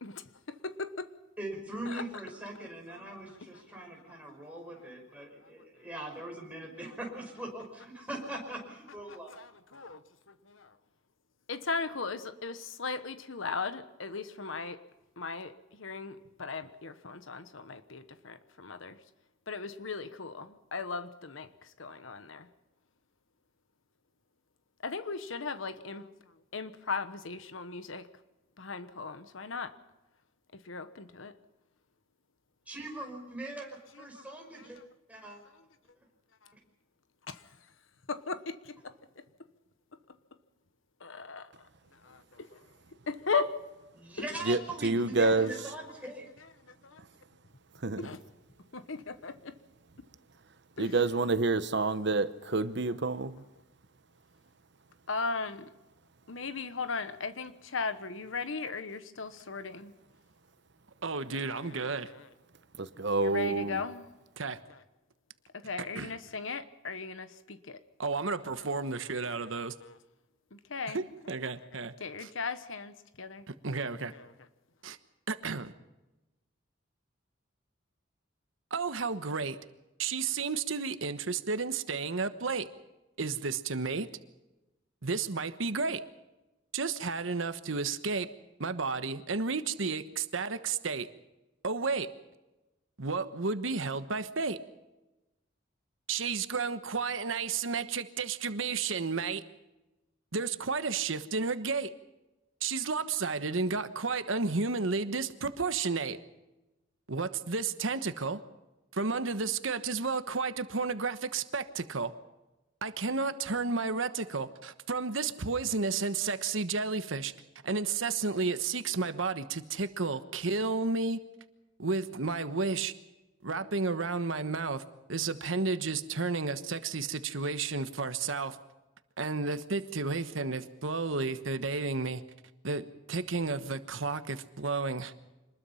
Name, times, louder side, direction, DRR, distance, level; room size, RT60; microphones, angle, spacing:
voice 1, 0.6-1.1 1.9-2.0 9.7-10.0 11.5-14.8 15.2-15.5 15.8-18.9 19.5-21.5 21.8-22.4 24.8-26.0 26.5-28.0 28.6-29.7 30.7-31.3 37.3-37.4 38.1-38.6 41.0-41.4 43.1-43.5 48.0-48.2 48.7-49.3 50.8-50.9 55.1-55.7 56.3-59.9 63.2-64.0 65.6-67.3 67.7-67.8 70.7-71.0 72.0-72.9 73.2-73.4, left 4 dB, 85° left, 11 dB, 1.2 m, -36 dB
voice 2, 1.4-7.6 8.1-9.3 32.7-33.7 34.0-34.8 35.1-35.4 43.9-46.3, right 1 dB, 5° right, 0 dB, 5.8 m, -41 dB
voice 3, 44.4-45.5 47.8-48.1 50.8-53.4 62.8-63.8, right 3 dB, 60° right, 13 dB, 1.1 m, -28 dB
voice 4, 61.0-62.1 64.4-64.6 65.8-66.2 68.0-69.7 70.9-71.9 72.2-72.3 73.5-74.1 74.8-75.0 75.3-75.7 78.7-79.6 80.0-82.7 83.2-84.1 85.0-86.0 86.7-88.3 88.6-91.1 91.6-92.1 93.0-94.6 96.1-99.4 100.3-101.9 102.6-106.2 107.1-108.4 108.9-112.1 112.8-117.3 117.6-121.2 121.8-122.9 123.4-124.8 125.1-128.6 129.2-132.2 132.6-135.1, right 4 dB, 90° right, 11 dB, 1.2 m, -32 dB
26.0 x 20.5 x 5.8 m, 1.0 s
head